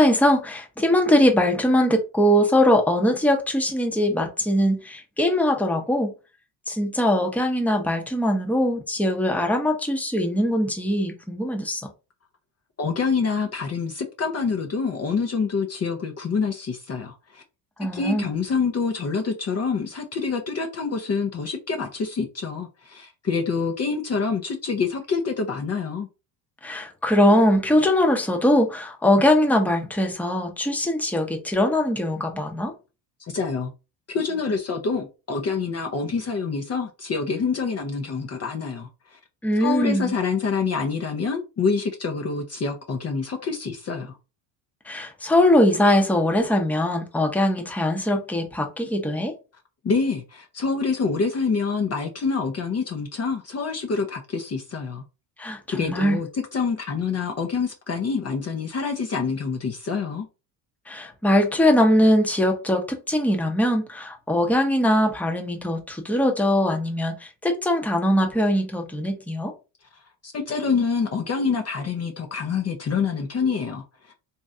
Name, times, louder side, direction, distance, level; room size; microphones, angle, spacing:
voice 1, 0.0-6.1 6.7-11.9 17.8-18.3 26.6-32.7 39.4-40.1 44.9-49.3 55.4-56.2 60.9-69.5, left 1 dB, 5° left, 0.9 m, -21 dB
voice 2, 12.8-17.4 17.9-26.1 33.3-33.7 34.1-39.2 39.6-44.1 49.8-55.0 55.7-60.3 70.2-73.8, left 5 dB, 30° left, 0.7 m, -26 dB
3.1 x 2.7 x 3.7 m
supercardioid pair, 85°, 47 cm